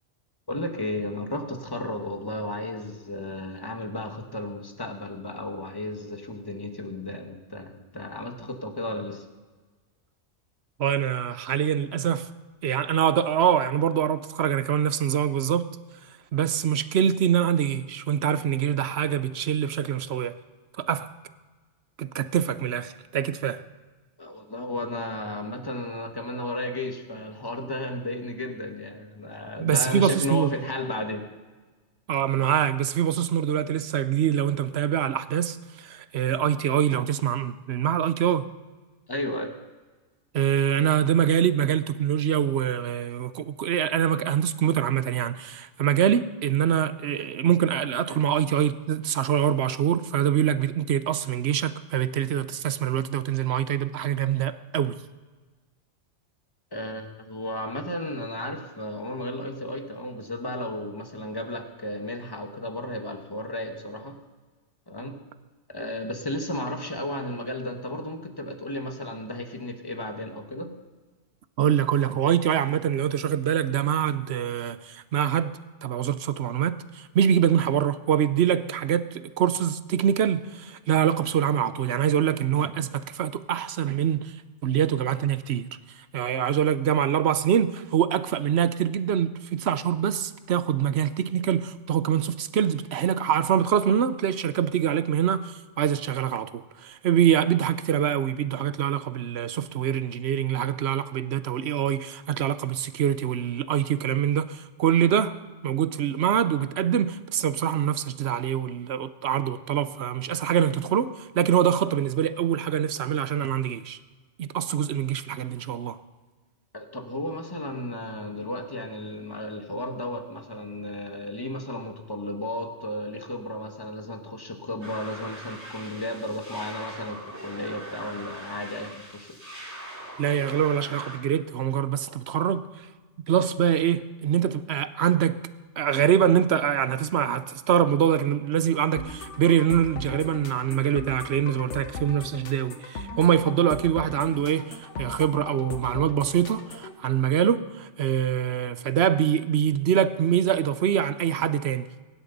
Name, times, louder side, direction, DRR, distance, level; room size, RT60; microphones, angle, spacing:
voice 1, 0.5-9.2 24.2-31.2 39.1-39.5 48.1-48.2 56.7-64.2 64.9-65.2 65.7-70.7 116.7-129.3, left 1 dB, 20° left, 4 dB, 1.4 m, -33 dB
voice 2, 10.8-12.3 12.6-15.7 16.3-20.3 20.8-21.1 22.0-23.6 29.6-30.5 32.1-38.4 40.3-55.0 71.6-75.5 75.8-84.3 84.6-85.7 86.1-105.3 105.6-114.0 114.4-116.0 130.2-132.6 133.3-135.4 135.8-151.9, right 9 dB, 65° right, 13 dB, 0.9 m, -24 dB
sound 1, 124.8-131.2, right 1 dB, 15° right, 2.4 m, -42 dB
sound 2, 139.0-147.0, left 3 dB, 75° left, 1.5 m, -38 dB
22.5 x 11.0 x 4.0 m, 1.3 s
omnidirectional pair, 1.2 m